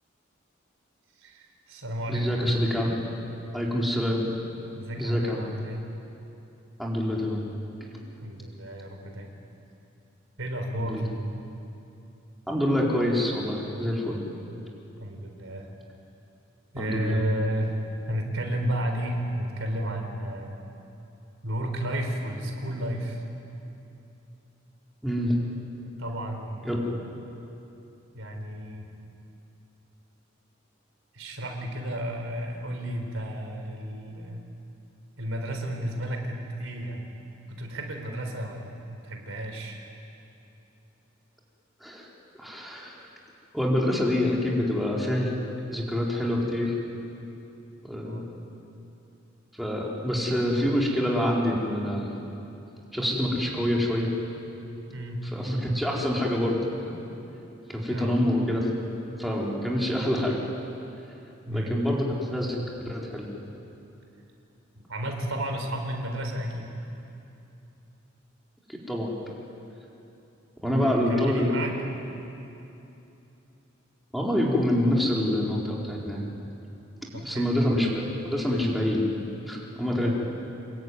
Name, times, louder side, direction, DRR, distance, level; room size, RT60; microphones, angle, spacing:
voice 1, 1.2-2.3 4.8-5.8 8.2-9.4 10.4-11.0 15.0-15.7 16.7-20.7 21.4-23.2 26.0-27.0 28.1-28.9 31.1-34.4 35.2-37.2 37.5-39.8 48.0-48.3 54.9-55.2 57.8-58.3 61.5-61.8 64.9-66.7 70.6-71.7 77.1-77.7 79.9-80.1, right 1 dB, 85° right, 3 dB, 3.9 m, -32 dB
voice 2, 2.1-3.1 3.5-4.2 5.0-5.4 6.8-7.4 10.8-11.0 12.5-14.2 16.8-17.2 25.0-25.3 26.6-26.8 41.8-42.1 42.4-43.0 43.5-45.3 45.7-46.7 47.8-48.2 49.6-52.1 52.9-54.1 55.3-57.0 57.7-58.6 59.2-60.4 61.5-63.3 68.7-69.1 70.6-71.5 74.1-76.2 77.2-79.0 79.5-80.1, left 1 dB, ahead, -4 dB, 4.1 m, -26 dB
27.0 x 21.5 x 9.5 m, 2.9 s
head